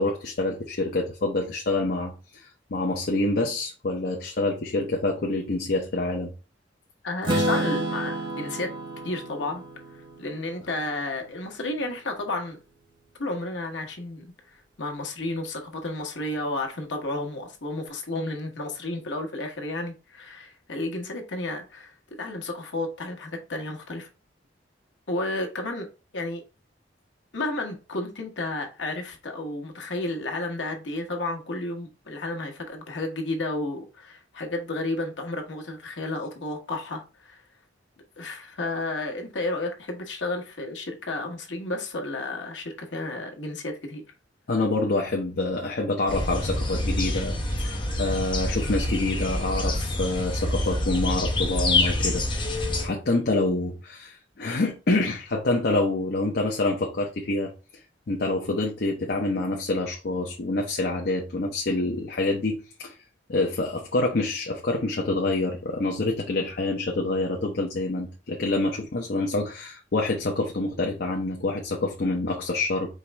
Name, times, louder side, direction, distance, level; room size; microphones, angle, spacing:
voice 1, 0.0-6.3 44.5-52.3 52.8-57.5 58.1-62.9 63.3-73.0, left 2 dB, 55° left, 0.7 m, -27 dB
voice 2, 7.0-8.7 9.0-9.6 10.2-12.6 13.2-24.1 25.1-25.9 26.1-26.4 27.3-37.4 38.2-44.0, left 2 dB, 75° left, 1.2 m, -32 dB
Strum, 7.2-11.2, right 1 dB, 25° right, 1.1 m, -30 dB
Birds Zárate Argentiana, 46.1-52.9, left 1 dB, 25° left, 1.0 m, -26 dB
4.6 x 3.1 x 3.4 m
head